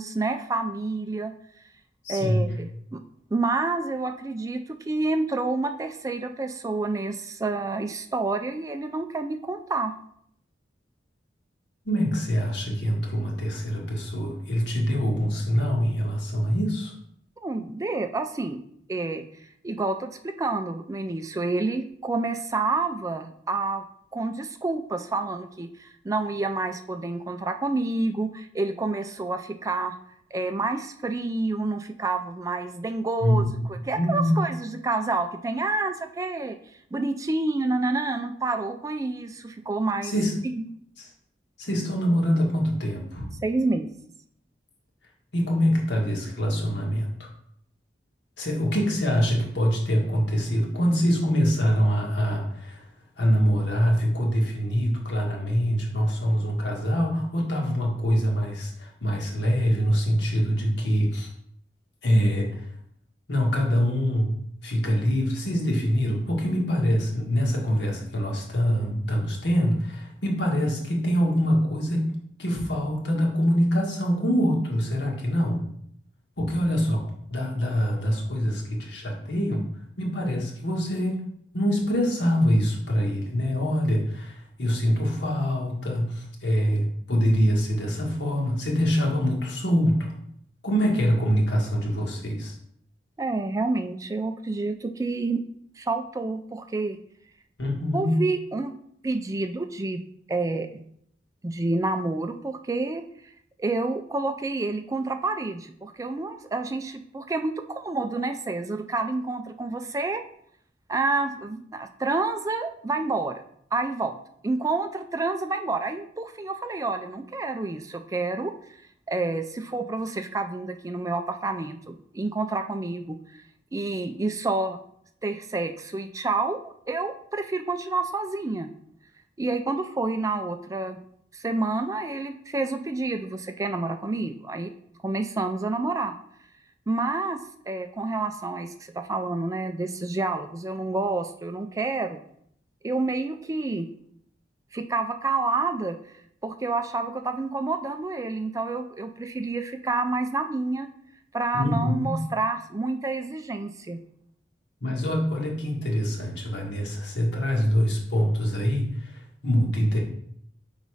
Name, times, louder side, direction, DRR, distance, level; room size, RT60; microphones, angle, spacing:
voice 1, 0.0-1.3 2.1-3.0 3.3-9.9 17.4-18.6 18.9-19.2 19.6-23.8 24.1-29.9 30.3-36.6 36.9-40.1 40.6-40.7 43.4-43.9 93.2-95.4 95.8-97.0 97.9-98.7 99.0-100.0 100.3-100.8 101.4-103.0 103.6-110.2 110.9-113.4 113.7-114.2 114.4-118.5 119.1-123.4 123.7-124.8 125.2-128.7 129.4-131.0 131.3-134.7 135.0-136.1 136.9-137.4 137.7-142.2 142.8-143.9 144.7-146.0 146.4-150.9 151.3-154.0, right 3 dB, 20° right, 7 dB, 0.3 m, -28 dB
voice 2, 2.0-2.5 11.8-16.9 33.2-33.4 34.0-34.4 40.0-40.3 41.0-41.1 41.6-43.3 45.3-47.3 48.4-52.8 53.2-61.3 62.0-62.6 63.3-64.4 64.6-72.1 72.4-75.6 76.4-77.0 77.3-79.6 80.0-81.2 81.5-90.1 90.6-92.5 97.6-98.2 151.5-152.2 154.8-160.0, equal, 75° left, 0 dB, 1.6 m, -24 dB
5.4 x 4.0 x 4.8 m, 0.68 s
head